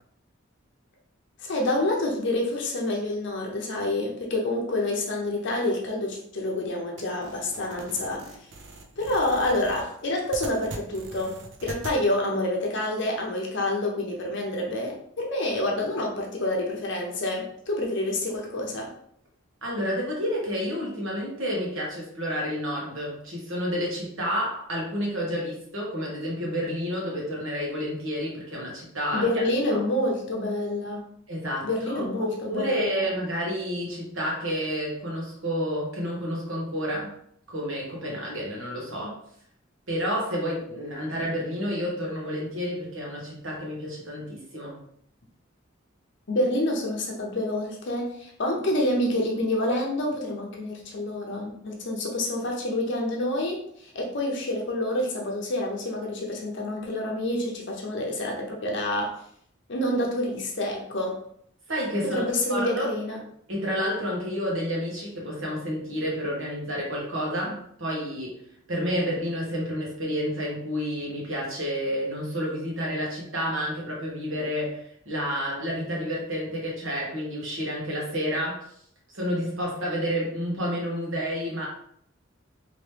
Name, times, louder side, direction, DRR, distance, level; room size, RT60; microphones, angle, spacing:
voice 1, 1.4-8.2 9.0-18.9 29.1-31.0 31.6-33.1 46.3-59.2 59.7-61.2 62.1-63.2, left 1 dB, 60° left, 0 dB, 0.7 m, -28 dB
sound 1, 7.0-12.0, right 3 dB, 60° right, 0.5 m, -42 dB
voice 2, 19.6-29.4 29.7-29.8 31.3-37.1 37.5-39.2 39.9-44.8 61.7-62.2 62.5-62.9 63.5-68.4 68.7-78.7 79.1-81.7, equal, 75° right, -3 dB, 1.3 m, -30 dB
3.0 x 3.0 x 3.2 m, 0.66 s
head